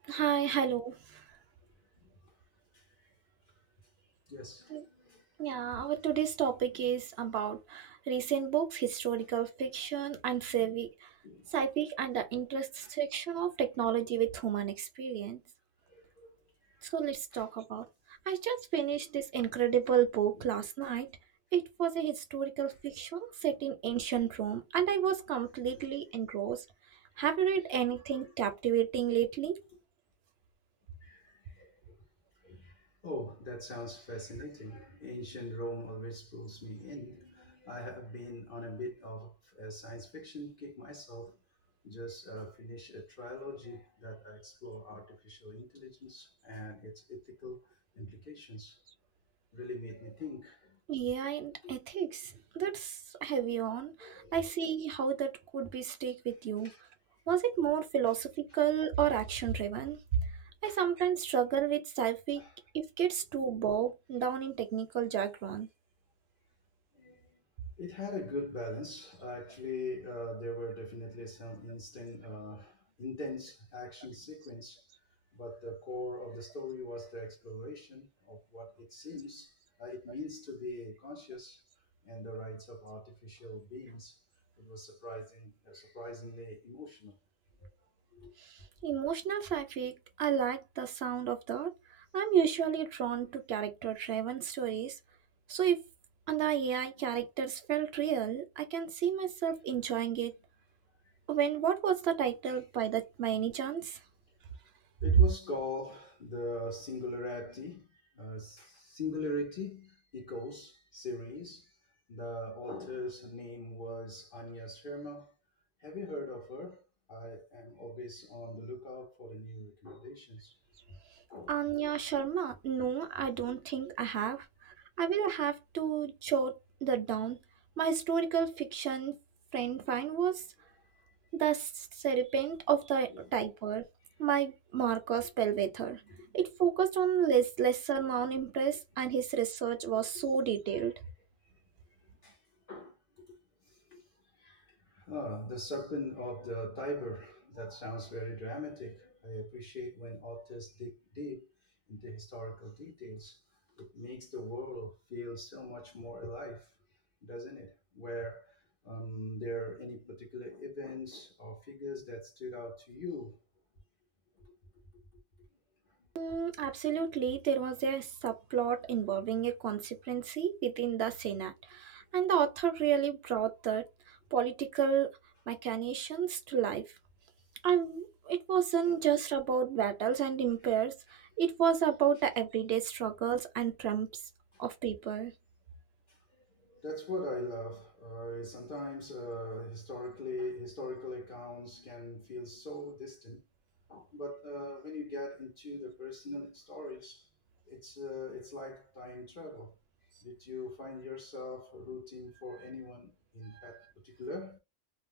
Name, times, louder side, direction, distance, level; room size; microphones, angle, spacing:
voice 1, 0.1-1.2 4.7-4.8 5.4-11.1 11.5-15.4 16.9-17.9 18.3-21.1 21.5-26.6 27.2-29.6 50.9-56.7 57.3-60.0 60.6-62.4 62.7-65.7 88.5-88.6 88.8-89.9 90.2-91.7 92.1-95.0 95.5-95.8 96.3-100.3 101.3-104.0 121.5-127.4 127.8-129.2 129.5-130.4 131.3-133.8 134.2-136.0 136.3-140.9 166.1-173.8 174.3-175.1 175.5-176.8 177.6-184.1 184.6-185.3 203.5-203.7, right 8 dB, 75° right, 0.9 m, -31 dB
voice 2, 4.3-5.2 10.6-10.7 11.2-11.5 12.8-12.9 15.9-16.3 17.3-17.4 20.3-20.5 22.7-22.8 23.2-23.3 28.0-28.3 31.0-32.0 32.4-41.3 41.8-47.6 48.0-48.8 49.5-50.8 51.6-51.7 54.0-54.4 56.6-56.8 58.1-58.2 60.6-60.8 62.4-62.5 66.9-67.2 67.8-74.9 75.3-81.6 82.0-84.2 84.6-87.1 87.6-87.7 88.1-88.3 96.9-97.2 100.2-100.3 102.5-102.6 105.0-111.7 112.1-115.3 115.8-116.8 117.1-120.5 121.3-121.5 123.5-123.6 129.9-130.2 133.1-133.3 140.7-140.9 142.2-142.4 142.7-143.4 143.7-144.0 144.4-151.5 151.9-153.4 153.8-156.7 157.2-158.5 158.8-163.4 178.9-179.0 182.2-182.3 184.5-184.6 186.1-186.2 186.6-193.4 193.9-197.3 197.7-199.7 200.2-204.6, left 1 dB, 55° left, 1.0 m, -42 dB
2.5 x 2.1 x 3.5 m
omnidirectional pair, 1.1 m